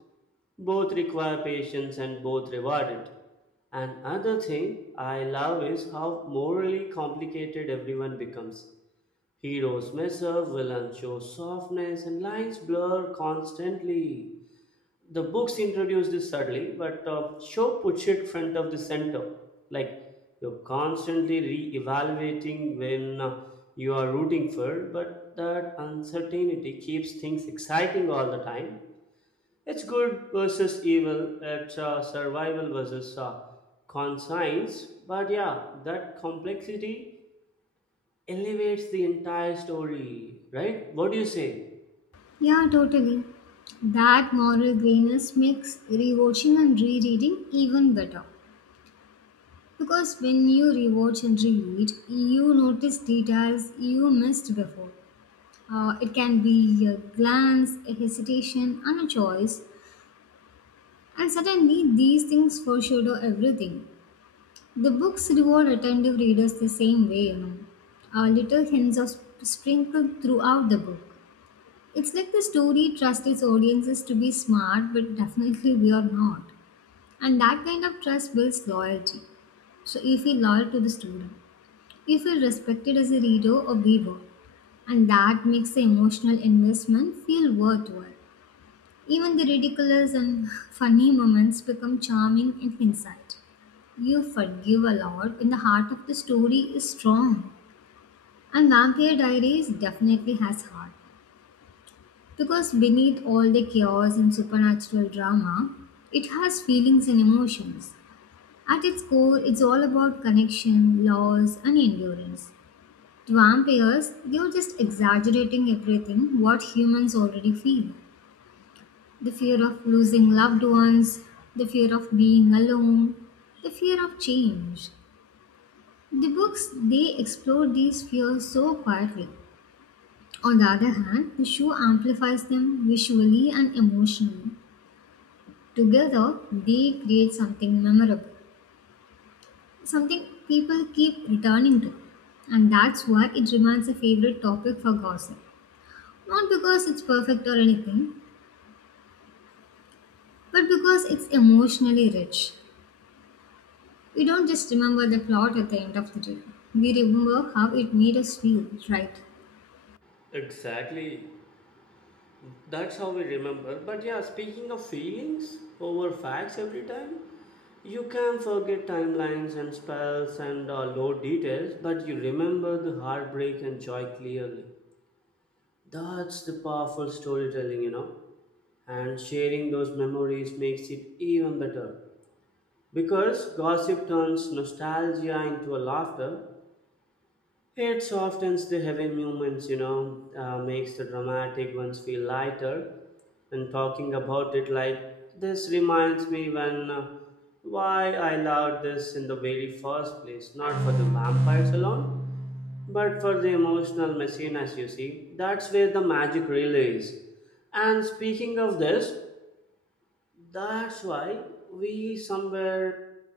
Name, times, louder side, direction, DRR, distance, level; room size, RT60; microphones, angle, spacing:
voice 1, 0.6-3.0 3.7-8.6 9.4-14.2 15.1-19.2 19.7-19.9 20.4-23.3 23.8-25.1 25.3-28.7 29.7-33.3 33.9-37.0 38.3-41.6 160.3-161.3 162.4-174.6 175.9-178.1 178.9-181.9 182.9-186.4 187.8-192.8 193.5-195.0 195.3-197.0 197.6-202.0 202.9-207.1 207.7-209.1 210.4-212.9, equal, 5° left, 3 dB, 0.7 m, -29 dB
voice 2, 42.4-43.2 43.8-48.2 49.8-54.9 55.7-59.5 61.2-63.8 64.8-67.6 68.1-69.1 69.4-71.0 71.9-76.4 77.2-79.2 79.9-81.3 82.1-84.2 84.9-88.1 89.1-93.2 94.0-97.5 98.5-100.9 102.4-105.7 106.1-107.9 108.7-112.4 113.3-118.0 119.2-121.2 121.6-123.1 123.6-124.9 126.1-129.3 130.4-134.5 135.8-138.2 139.9-142.0 142.5-145.2 146.3-148.1 150.5-152.5 154.1-156.4 156.7-159.1, left 6 dB, 85° left, 15 dB, 0.4 m, -22 dB
sound 1, 200.6-204.1, right 1 dB, 85° right, 1.1 m, -27 dB
11.5 x 4.1 x 4.0 m, 1.0 s
head